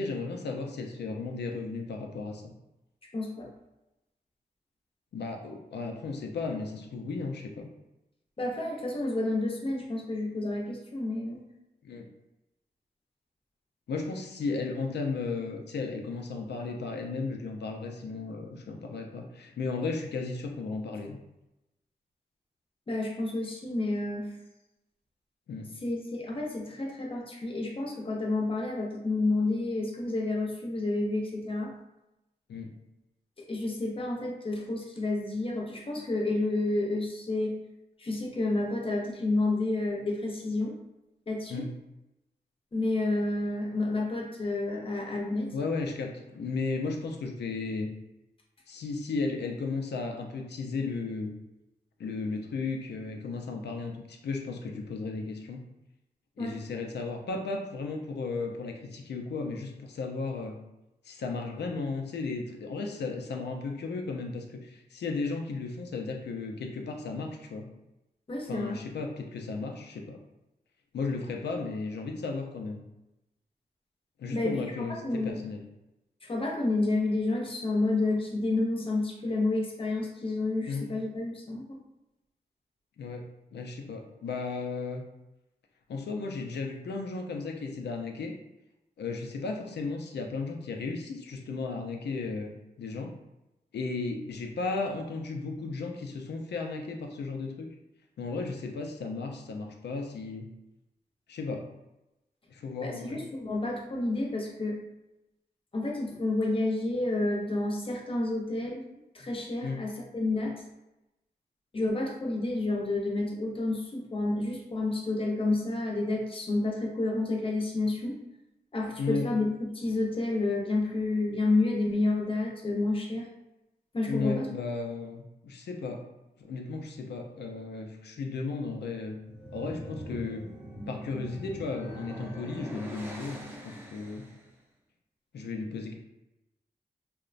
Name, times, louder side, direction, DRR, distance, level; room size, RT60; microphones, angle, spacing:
voice 1, 0.0-2.4 5.1-7.7 11.8-12.1 13.9-21.2 25.5-25.7 32.5-32.7 41.5-41.7 45.5-47.9 48.7-51.3 52.0-55.6 56.4-60.6 61.0-67.7 68.5-70.2 70.9-72.8 74.2-75.6 80.7-80.9 83.0-83.2 83.5-85.0 85.9-88.3 89.0-92.5 92.8-93.1 93.7-97.7 98.2-100.5 101.3-101.6 102.5-103.2 109.6-109.8 119.0-119.3 124.1-126.0 126.4-129.2 129.5-130.5 130.9-133.4 133.6-134.2 135.3-135.9, left 4 dB, 90° left, 2 dB, 0.4 m, -35 dB
voice 2, 3.1-3.5 8.4-11.4 22.9-24.3 25.8-31.7 33.5-37.6 38.0-40.8 41.3-41.6 42.7-45.5 56.4-56.6 68.3-68.8 74.3-74.6 75.0-75.4 76.3-81.8 102.8-104.8 105.7-108.8 109.1-110.6 111.7-118.1 118.7-123.3 123.9-124.5, left 2 dB, 35° left, 0 dB, 0.6 m, -30 dB
sound 1, 129.2-134.5, equal, 15° right, 0.5 m, -42 dB
2.9 x 2.1 x 2.5 m, 0.94 s
wide cardioid pair, 80°, 17 cm